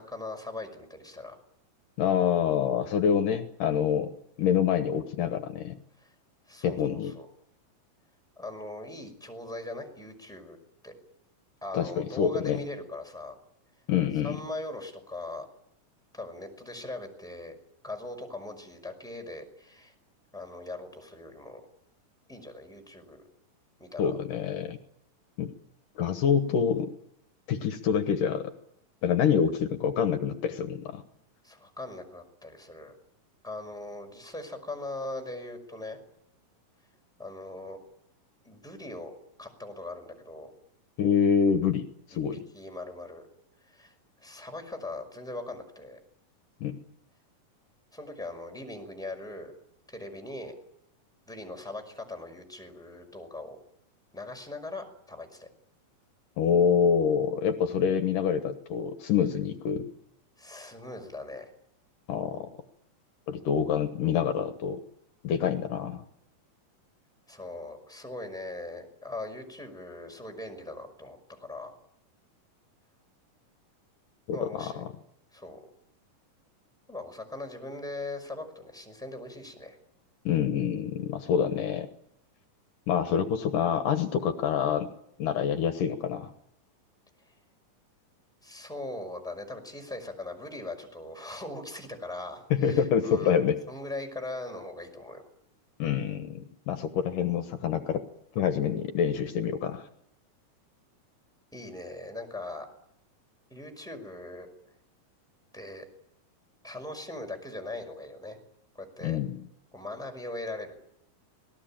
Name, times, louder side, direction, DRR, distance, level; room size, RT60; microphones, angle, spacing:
voice 1, 0.0-1.4 6.0-6.1 6.5-7.3 8.4-10.6 10.8-10.9 11.6-13.4 14.2-15.5 16.1-17.5 17.8-19.9 20.3-21.6 22.3-23.2 23.8-24.2 31.4-33.0 33.4-36.0 37.2-37.8 38.4-39.1 39.4-40.5 42.5-43.2 43.6-43.9 44.2-46.0 47.9-49.5 49.9-50.5 51.3-53.6 54.1-55.5 60.4-61.5 67.3-71.7 74.3-74.8 75.3-75.6 76.9-79.8 88.4-93.4 93.7-95.2 101.5-102.7 103.5-104.5 105.5-105.9 106.6-108.4 108.7-109.2 109.7-110.8, left 2 dB, ahead, 4 dB, 5.3 m, -40 dB
voice 2, 2.0-4.1 4.4-5.8 6.6-7.1 11.7-12.6 13.9-14.4 24.0-24.8 25.4-25.5 26.0-26.9 27.5-28.4 29.0-31.0 41.0-42.4 46.6-46.8 56.4-59.9 62.1-62.5 63.3-64.8 65.2-66.0 74.3-74.9 80.3-81.9 82.9-84.9 85.2-86.3 92.5-93.6 95.8-98.0 98.4-99.8 109.0-109.4, left 7 dB, 75° left, 8 dB, 2.8 m, -26 dB
27.0 x 19.5 x 8.9 m, 0.75 s
omnidirectional pair, 3.9 m